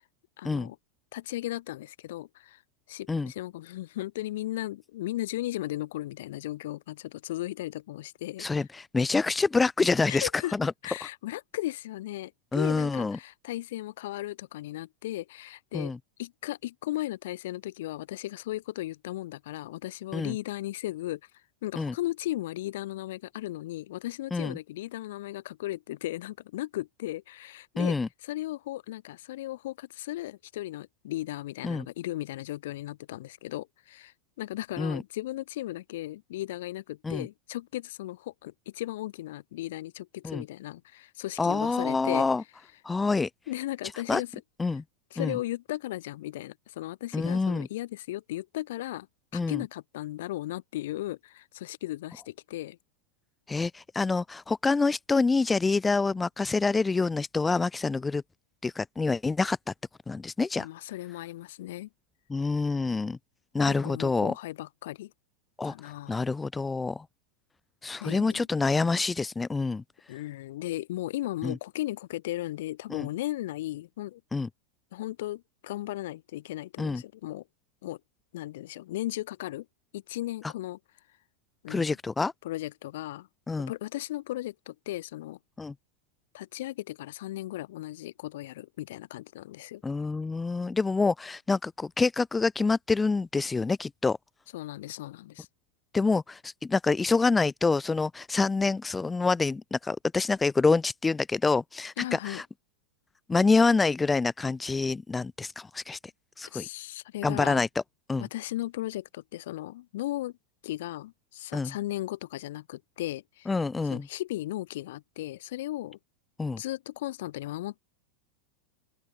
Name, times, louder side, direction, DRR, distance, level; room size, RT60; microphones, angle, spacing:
voice 1, 0.4-0.8 1.1-2.6 2.9-8.4 10.1-10.5 10.8-15.9 16.2-21.2 21.6-28.0 28.2-42.3 43.5-44.3 45.1-49.1 49.3-52.8 60.6-61.9 63.6-65.1 65.6-66.2 68.0-68.5 70.1-74.2 74.9-77.4 77.8-78.0 78.3-79.6 79.9-80.8 81.6-82.0 82.4-83.3 83.7-85.4 86.3-89.8 94.5-95.5 102.0-102.4 106.4-107.6 108.2-110.3 110.6-113.6 113.9-116.0 116.6-117.8, left 15 dB, 55° left, 1.8 m, -36 dB
voice 2, 8.4-10.7 11.0-11.1 12.5-13.2 15.7-16.0 20.1-20.4 21.8-21.9 24.3-24.5 27.8-28.1 31.6-31.9 34.8-35.0 37.0-37.3 40.2-40.4 41.4-42.4 42.8-43.3 44.1-44.2 44.6-44.8 45.2-45.4 47.1-47.7 49.3-49.6 53.5-58.2 58.6-59.6 60.1-60.7 62.3-63.2 63.5-64.3 65.6-65.7 66.1-67.0 67.8-69.8 71.4-71.6 72.9-73.1 74.3-74.5 76.8-77.0 81.7-82.3 83.5-83.7 85.6-85.7 89.8-94.2 95.9-102.4 103.3-106.0 106.4-106.7 107.2-107.7 108.1-108.3 111.5-111.7 113.5-114.1 116.4-116.6, left 4 dB, 10° left, 0.4 m, -26 dB
open air
figure-of-eight pair, 90°, 0 cm